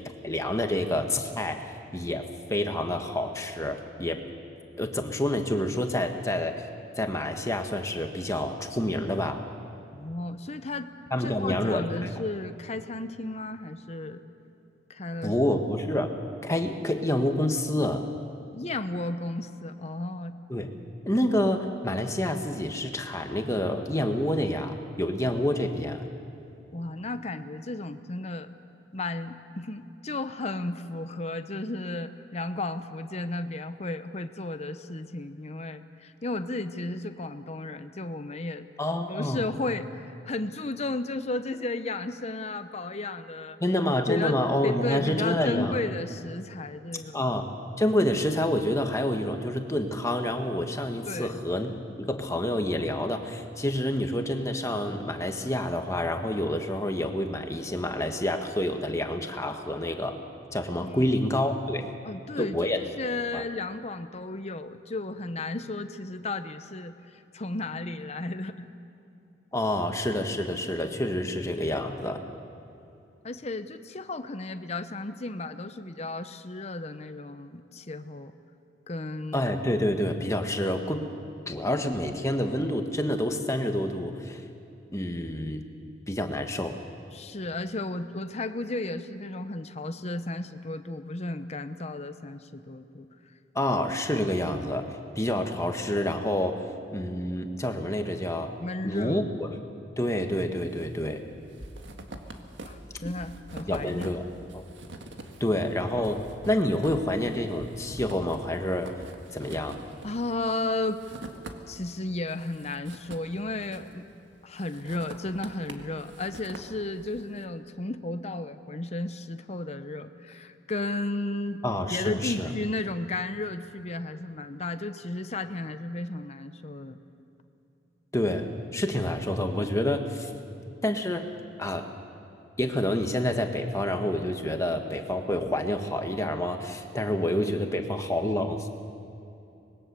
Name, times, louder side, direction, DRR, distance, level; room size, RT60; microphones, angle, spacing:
voice 1, 0.2-2.2 2.5-4.2 4.8-6.7 7.0-9.4 11.1-12.1 15.2-16.1 16.4-18.1 20.5-20.7 21.0-26.0 38.8-39.5 43.6-45.7 47.1-47.5 47.8-60.2 60.5-61.9 62.4-62.8 63.3-63.4 69.5-72.2 79.3-81.1 81.5-84.4 84.9-85.6 86.1-86.8 93.5-96.6 96.9-98.5 98.8-99.5 100.0-101.2 103.7-104.2 104.5-104.6 105.4-108.9 109.3-109.8 121.6-122.5 128.1-130.3 130.8-131.3 131.6-131.8 132.6-138.7, left 1 dB, 15° left, 5 dB, 1.4 m, -28 dB
voice 2, 9.9-10.9 11.2-14.2 14.9-15.4 18.5-20.4 26.7-28.5 28.9-38.6 39.1-43.6 44.1-47.2 51.1-51.4 60.8-61.1 62.0-68.7 73.2-78.3 78.9-79.5 87.1-93.1 98.6-99.3 102.6-104.2 110.0-111.0 111.7-114.1 114.4-121.6 121.9-127.0, left 2 dB, 35° left, 10 dB, 0.9 m, -34 dB
sound 1, 100.3-100.9 101.2-111.9 112.3-114.1 114.6-117.3, right 1 dB, 90° right, 1.8 m, -44 dB
25.0 x 21.0 x 6.8 m, 2.8 s
head